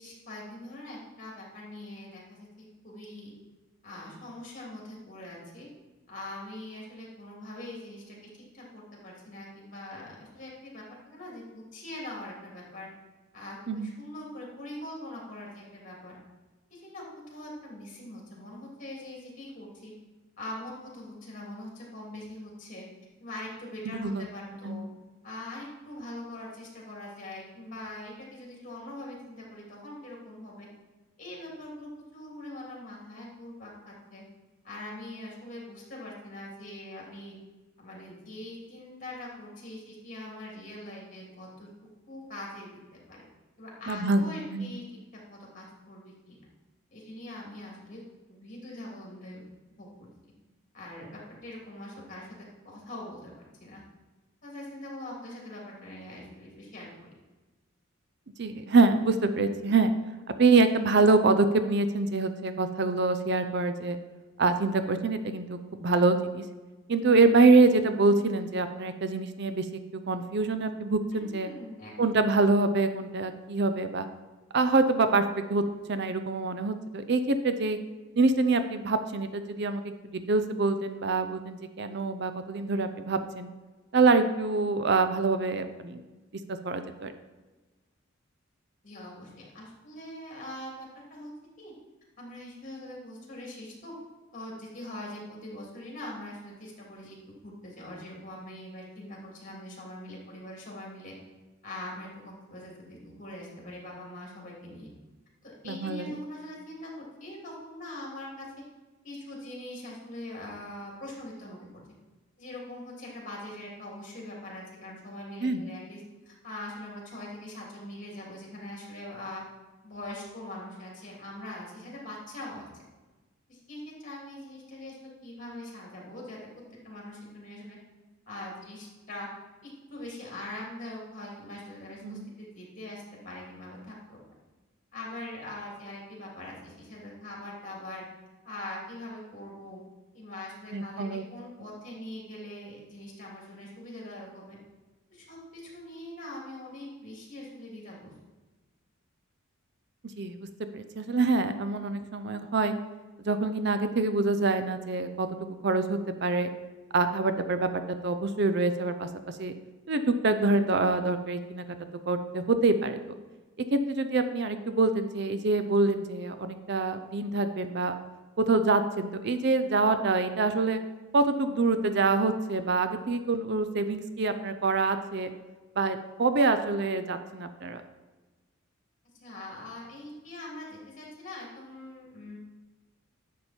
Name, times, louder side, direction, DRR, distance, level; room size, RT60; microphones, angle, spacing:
voice 1, 0.0-3.3 3.8-5.7 6.1-12.9 13.3-16.2 16.7-19.9 20.4-22.8 23.2-24.9 25.2-30.7 31.2-34.2 34.6-37.3 37.8-41.7 42.1-42.7 43.1-43.2 43.6-44.8 45.3-46.4 46.9-48.0 48.3-49.4 49.8-50.3 50.7-52.3 52.6-53.8 54.4-57.2 71.1-72.0 88.8-91.3 91.6-91.7 92.2-93.9 94.3-101.1 101.6-104.9 105.4-108.5 109.0-111.8 112.4-116.0 116.3-119.4 119.8-122.8 123.5-126.4 126.8-127.8 128.3-129.3 129.6-134.2 134.9-138.0 138.4-139.8 140.1-144.6 145.1-148.1 179.2-182.4, left 1 dB, 40° left, -3 dB, 3.1 m, -42 dB
voice 2, 23.9-24.2 24.6-24.8 43.9-44.7 58.4-59.9 60.4-64.0 64.4-66.4 66.9-69.8 70.1-71.5 72.0-74.1 74.5-75.6 75.9-77.8 78.2-79.9 80.3-83.5 83.9-86.0 86.5-87.1 105.6-106.2 115.4-115.7 132.0-132.3 140.7-141.2 150.2-150.4 150.7-152.7 153.2-155.3 155.6-156.5 156.9-157.7 158.0-159.5 159.9-161.6 162.1-163.0 163.7-168.0 168.4-170.8 171.1-175.3 175.8-177.8, right 3 dB, 55° right, 10 dB, 0.6 m, -25 dB
11.0 x 7.2 x 4.4 m, 1.2 s
head